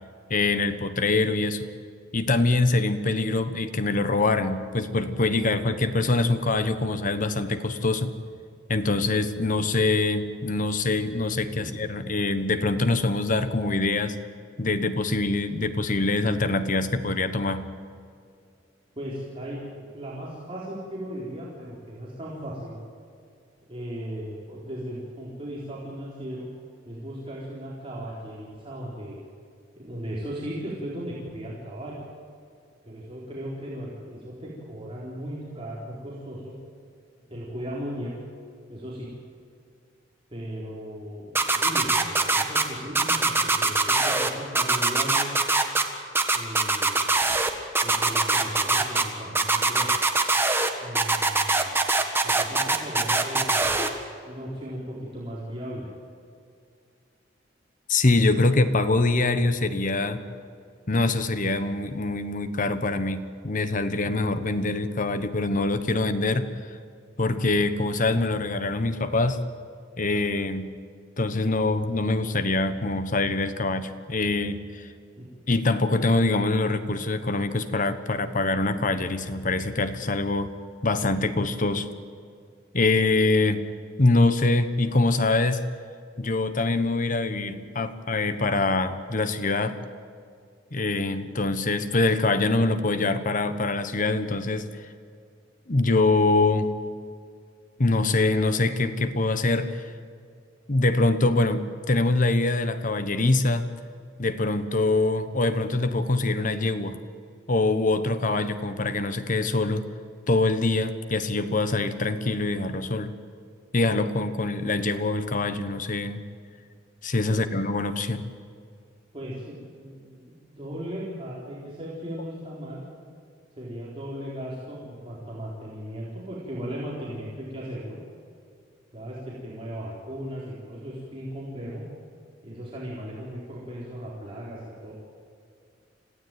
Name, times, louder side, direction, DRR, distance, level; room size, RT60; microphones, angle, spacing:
voice 1, 0.3-1.7 2.1-8.1 8.7-14.2 14.6-17.7 57.9-60.2 60.9-66.5 67.2-69.4 70.0-70.8 71.2-74.9 75.5-80.5 80.8-81.9 82.7-83.7 84.0-85.6 86.2-89.8 90.7-94.7 95.7-96.7 97.8-99.9 100.7-103.7 104.2-107.0 107.5-109.8 110.3-113.1 113.7-116.2 117.0-118.2, left 2 dB, 45° left, 11 dB, 1.2 m, -24 dB
voice 2, 19.0-22.7 23.7-26.5 26.9-29.2 29.8-32.0 32.8-36.5 37.3-38.1 38.7-39.1 40.3-45.4 46.3-47.2 47.8-50.0 50.8-51.7 52.2-53.9 54.2-55.9 75.2-75.3 117.3-117.4 119.1-122.8 123.6-128.0 128.9-131.8 132.4-134.9, equal, 30° right, -6 dB, 4.3 m, -37 dB
sound 1, 41.3-42.6 42.9-44.3 44.5-45.8 46.1-47.5 47.7-49.0 49.3-50.7 50.9-53.9, right 3 dB, 10° right, 1.6 m, -22 dB
26.5 x 16.0 x 9.3 m, 2.3 s
head